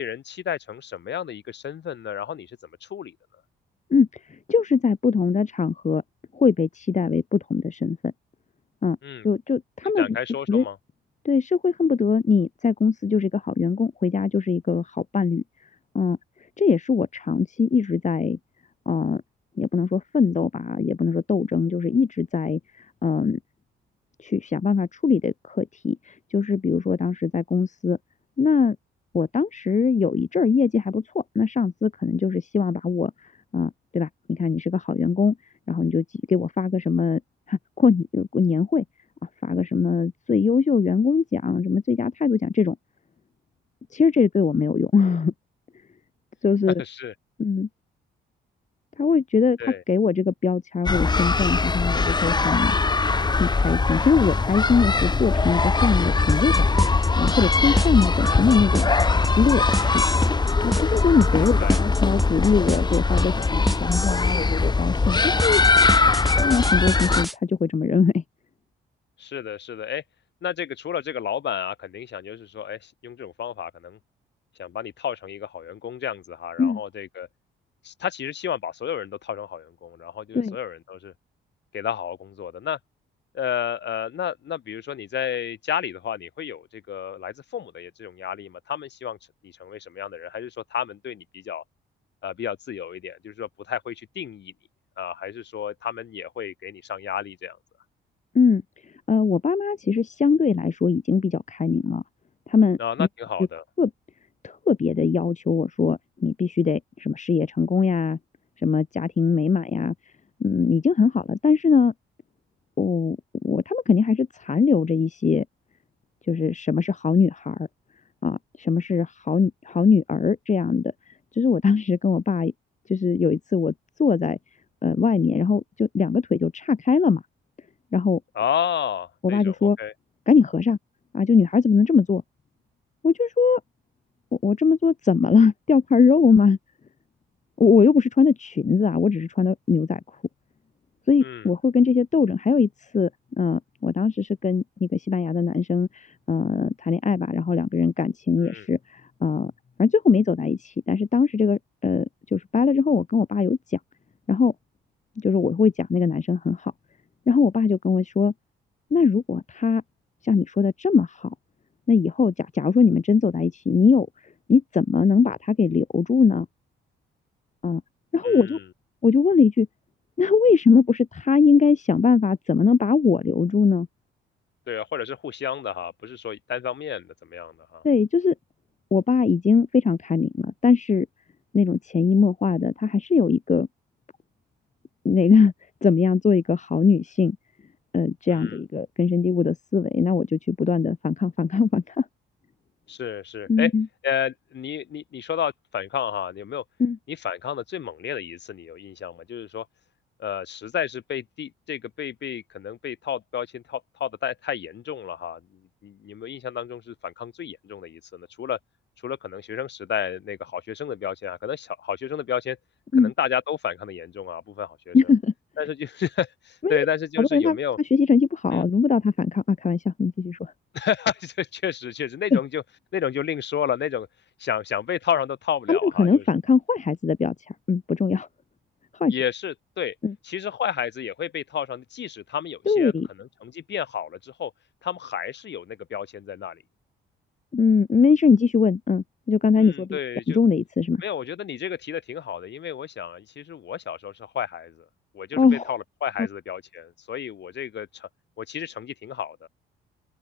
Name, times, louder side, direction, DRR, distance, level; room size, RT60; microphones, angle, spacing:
voice 1, 0.0-2.5 2.8-3.1 9.0-9.3 10.0-10.8 46.8-47.1 49.6-49.8 57.6-57.9 61.4-61.8 69.2-70.0 70.4-74.0 74.6-77.3 77.8-81.1 81.7-82.8 83.3-89.2 89.4-91.6 92.2-94.5 95.0-97.6 102.8-103.6 128.3-129.9 141.2-141.5 148.4-148.7 168.2-168.6 174.7-177.8 188.3-188.6 192.9-193.7 194.0-196.6 197.1-199.7 200.2-205.4 205.8-208.6 209.0-212.6 213.0-215.0 215.6-217.8 218.5-218.6 220.7-222.6 222.9-224.1 224.4-226.2 229.1-229.9 230.2-232.9 233.2-234.5 234.8-236.6 239.6-240.4 241.0-244.7 245.1-248.1 248.4-249.5, left 9 dB, 60° left, 5.9 m, -31 dB
voice 2, 4.5-6.0 6.4-8.1 8.8-9.0 9.2-10.2 10.5-10.6 11.2-15.4 15.9-16.2 16.6-18.4 18.9-19.2 19.6-23.4 24.2-28.0 28.4-28.8 29.1-35.3 35.7-37.2 37.5-38.8 39.4-42.8 43.9-45.3 46.4-46.8 47.4-47.7 49.0-52.7 53.4-56.7 57.2-58.9 59.4-60.0 60.6-65.6 66.4-68.2 76.6-76.8 80.3-80.6 98.3-98.6 99.1-102.0 102.5-103.1 103.8-103.9 104.4-108.2 108.6-109.9 110.4-111.9 112.8-113.2 113.4-115.4 116.3-117.7 118.2-120.9 121.4-122.5 122.9-123.7 124.0-124.4 124.8-127.2 127.9-128.2 129.2-129.8 130.3-130.8 131.1-132.2 133.0-133.6 134.4-136.6 137.6-140.0 141.1-143.1 143.4-149.5 149.8-153.8 154.3-154.5 155.2-156.7 157.3-158.3 158.9-159.8 160.2-161.3 161.9-164.1 164.5-166.5 167.6-167.8 168.1-168.6 169.0-169.7 170.2-173.9 177.8-178.3 178.9-181.1 181.5-183.7 185.0-185.5 185.8-187.4 187.9-192.0 193.5-193.9 196.8-197.0 212.9-213.1 214.9-215.3 216.6-216.9 217.2-217.6 217.9-220.5 222.3-222.4 225.7-227.3 227.7-228.3 228.9-229.1 230.0-230.1 232.7-233.1 237.5-240.0 240.3-241.0 245.4-245.6, left 5 dB, 35° left, 2.6 m, -21 dB
sound 1, 50.9-67.3, left 3 dB, 20° left, 1.3 m, -21 dB
sound 2, 56.3-64.3 65.4-67.3, equal, ahead, 6.1 m, -27 dB
open air
cardioid pair, 90°, 20 cm